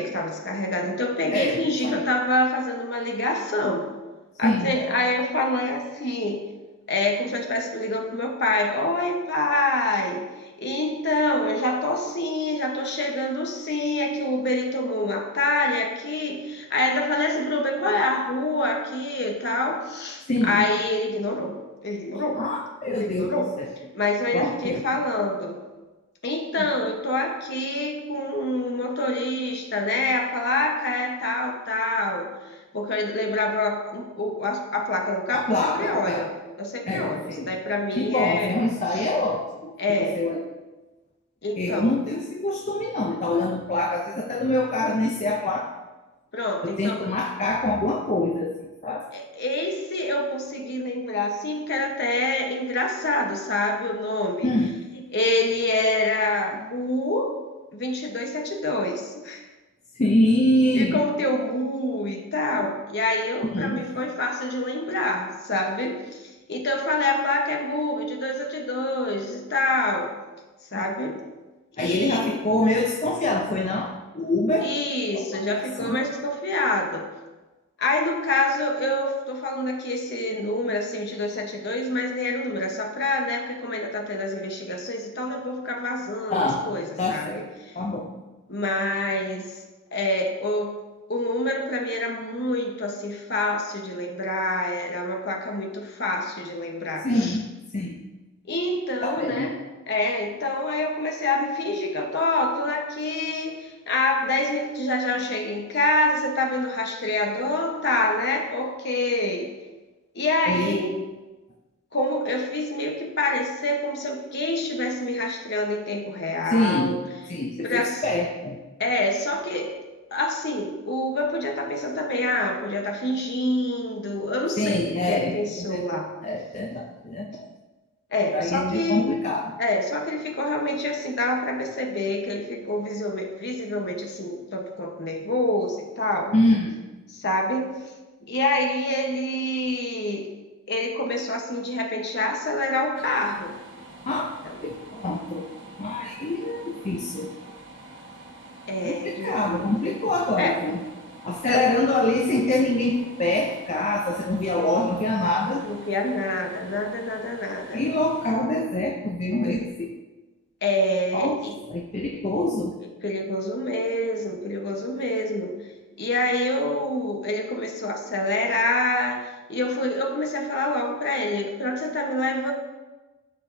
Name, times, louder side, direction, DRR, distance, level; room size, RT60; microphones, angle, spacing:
voice 1, 0.0-3.9 4.4-6.4 6.9-21.6 21.8-22.4 22.8-23.5 23.9-25.6 26.2-32.3 32.7-38.6 38.9-39.1 39.8-40.2 41.4-41.9 46.3-47.1 49.1-54.5 55.1-57.4 57.7-59.4 60.7-66.2 66.5-70.2 70.7-71.2 71.8-72.4 74.6-77.1 77.8-87.7 88.5-89.6 89.9-90.8 91.1-97.4 98.5-99.5 99.9-109.5 110.1-111.0 111.9-117.0 117.6-118.0 118.8-119.8 120.1-126.1 128.1-129.1 129.6-136.3 137.1-137.8 138.3-140.3 140.7-143.6 144.4-144.5 148.7-149.6 150.4-150.6 151.5-151.6 155.6-157.8 160.6-161.6 163.0-165.5 166.0-172.5, left 2 dB, 50° left, 2 dB, 1.1 m, -26 dB
voice 2, 1.3-2.1 4.4-4.8 20.3-20.7 22.3-23.7 24.3-24.8 26.6-26.7 35.3-36.3 36.9-37.5 38.0-39.7 40.0-40.4 41.6-45.7 46.6-48.6 48.8-49.1 54.4-54.7 60.0-61.0 63.4-63.8 70.7-70.8 71.8-74.7 75.1-76.0 86.3-86.7 87.0-87.4 87.8-88.1 97.0-97.4 97.7-98.0 99.0-99.5 110.5-110.8 116.5-118.6 124.6-125.9 126.2-127.5 128.3-129.5 136.3-136.8 144.1-144.3 144.6-145.5 145.8-147.3 148.8-150.8 151.2-155.6 157.7-159.9 161.1-161.4 161.7-162.7 165.0-165.1, left 2 dB, 30° left, 1 dB, 0.5 m, -25 dB
sound 1, 142.9-158.3, right 1 dB, 55° right, 1.3 m, -45 dB
12.5 x 5.2 x 2.7 m, 1.1 s
head